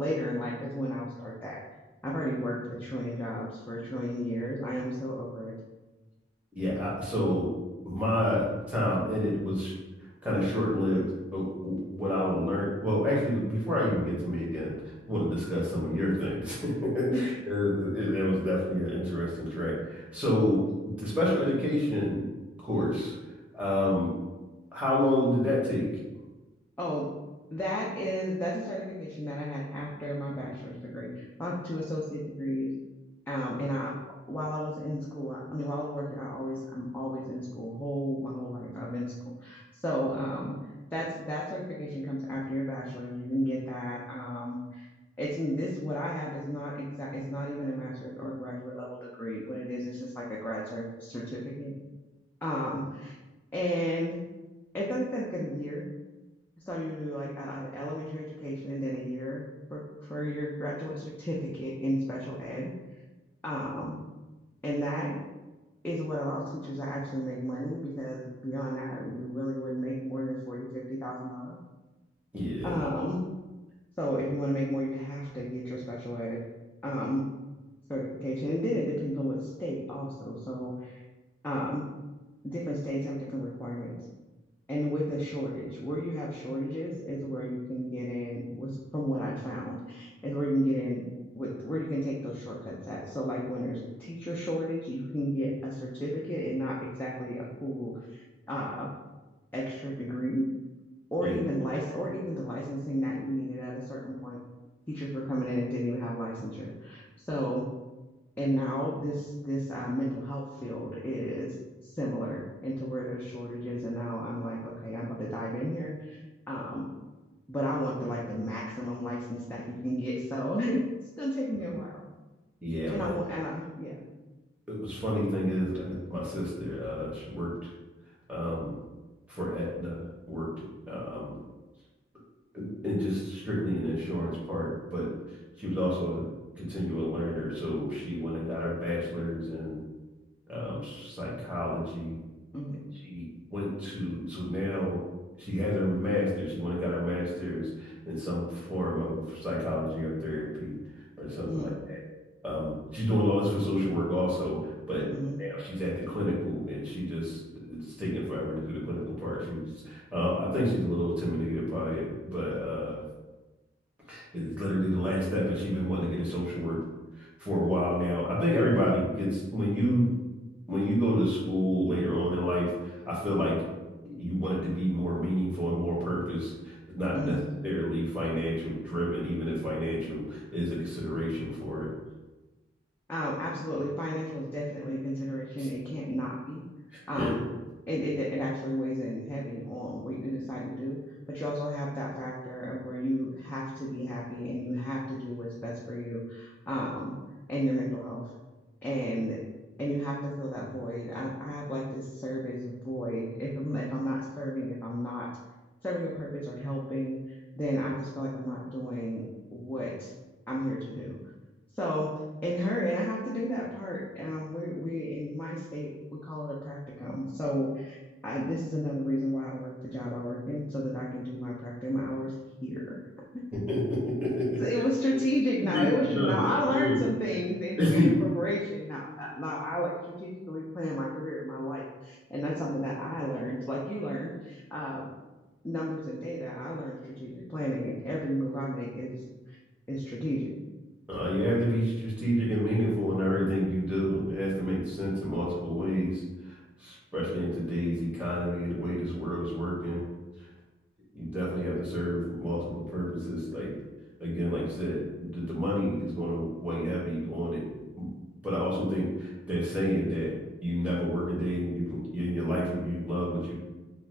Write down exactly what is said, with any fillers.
Later in life is when I'll start that. I've already worked a trillion jobs for a trillion years. I am so over it. Yeah, I, so my time in it was kind of short-lived. But w- what I learned, well, actually, before I even get to Megan, I want to discuss some of your things. it, it, it was definitely an interesting track. So the special education course, um, how long did that take? Oh, that is that's a certification that I had after my bachelor's degree. So I have two associate degrees. Um, and I while I was in school, I, I mean while I was working, I always I'm always in school. Whole my whole life I've been in school. So um that's that certification comes after your bachelor's. You can get that. Um it's this what I have is not exact it's not even a master's or graduate level degree. What it is is just like a grad cer certificate. Um and it does take a year. So you do like uh, elementary education and then a year for for your graduate certificate in special ed. Um, and that is what allows teachers to actually make money because beyond that, you really wouldn't make more than forty, fifty thousand dollars. Yeah. Um, so if you want to make more, you have to get your special ed um certification. And then it depends on what state also. So um different states have different requirements. And with a shortage, where you have shortages is where you can get in, was from what I found, is where you can get in with where you can take those shortcuts at. So like when there's teacher shortage, you can get a certificate and not exactly a full uh extra degree or Yeah. even license or even the licensing that you needed at a certain point. Teachers were coming in and didn't even have licensure. So and now this this uh, mental health field is similar into where there's shortages and now I'm like okay I'm about to dive in here um but I want the like the maximum license that you can get so it's gonna take me a while Yeah, and I man. want and I yeah It was funny thing is, uh, my sister, uh, she worked um, for Aetna, worked um, and just strictly in the insurance part, but she was also a continual learner. So she went and got her bachelor's in um, psychology. hmm She went to, so now she has her master's. She went and got her master's in some form of psychology or therapy or something like hmm that. Um, she's doing all this for social work also, but hmm now she's at the clinical and she just it's taking forever to do the clinical part. She was, uh, I think she's a little intimidated by it, but uh, it's literally the last step, and she's been wanting to get a social work for a while now. I think everybody gets when you when you go to school later on in life. I feel like you want it to be more meaningful and more purpose, not hmm necessarily financial driven, even if financial is a consideration for it. um absolutely financial is definitely a consideration it can't not be Yeah, um it, it it actually weighs in heavy on what you decide to do but you also have that factor of where you have to be happy and you have to do what's best for you um and your mental health and and you have to fill that void i, I have like this service void if I'm if I'm not serving if I'm not serving a purpose or helping then I just feel like I'm not doing what I'm here to do so in her and I have to do that part um we we in my state we call it a practicum so I, this is another reason why I work the job I work in so that I can do my practicum hours here. So it was strategic. Now it was no, now I learned some things in in preparation. Now uh, now I like strategically plan my career, my life, and that's something that I learned, like you learned. Uh, numbers and data. I learned strategic planning, and every move I make is is strategic. Uh, you have to be strategic and meaningful in everything you do. It has to make sense in multiple ways, especially in today's economy, the way this world is working. You definitely have to serve multiple purposes. Like again, like you said, the, the money is going to weigh heavy on it. But I also think they're saying that you never work a day in, you, in your life if you love what you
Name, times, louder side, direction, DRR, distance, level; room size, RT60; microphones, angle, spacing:
voice 1, 0.0-1.6 2.0-5.5 17.1-17.3 26.8-27.1 27.5-32.7 33.3-33.9 34.3-40.6 40.9-44.9 45.2-51.8 52.4-53.1 53.5-54.2 54.7-55.8 56.7-59.4 59.7-62.7 63.4-64.0 64.6-65.2 65.8-71.6 72.6-73.2 74.0-76.4 76.8-77.3 77.9-81.0 81.4-81.8 82.4-83.9 84.7-91.1 91.4-98.9 99.5-100.5 101.1-104.4 104.9-107.7 108.4-111.5 111.8-116.9 117.5-120.8 121.2-122.0 122.9-123.9 142.5-142.8 151.4-151.7 155.1-155.4 177.1-177.4 183.1-186.6 187.1-187.4 187.9-191.0 191.3-197.1 197.5-198.3 198.8-199.4 199.8-205.3 205.8-210.1 210.5-211.2 211.7-212.1 212.4-218.0 218.2-222.3 222.6-223.0 224.6-235.0 235.6-239.6 239.9-240.6, equal, 10° left, -6 dB, 0.3 m, -33 dB
voice 2, 6.5-7.5 7.8-9.7 10.2-22.2 22.6-23.1 23.5-24.1 24.7-25.9 72.3-72.8 101.2-101.4 122.6-123.1 124.7-127.7 128.3-128.7 129.3-130.5 130.9-131.4 132.5-135.1 135.6-136.3 136.6-139.8 140.5-142.2 143.0-145.0 145.4-150.8 151.2-152.0 152.4-155.1 155.4-163.0 164.1-166.8 167.2-170.1 170.7-173.7 174.0-177.4 177.6-181.9 185.6-185.7 186.9-187.5 223.5-224.6 225.6-227.0 227.8-228.2 241.1-250.0 251.1-253.7 254.2-258.1 258.4-260.4 260.6-263.5, equal, 10° right, -7 dB, 0.9 m, -30 dB
2.5 x 2.3 x 3.2 m, 1.1 s
head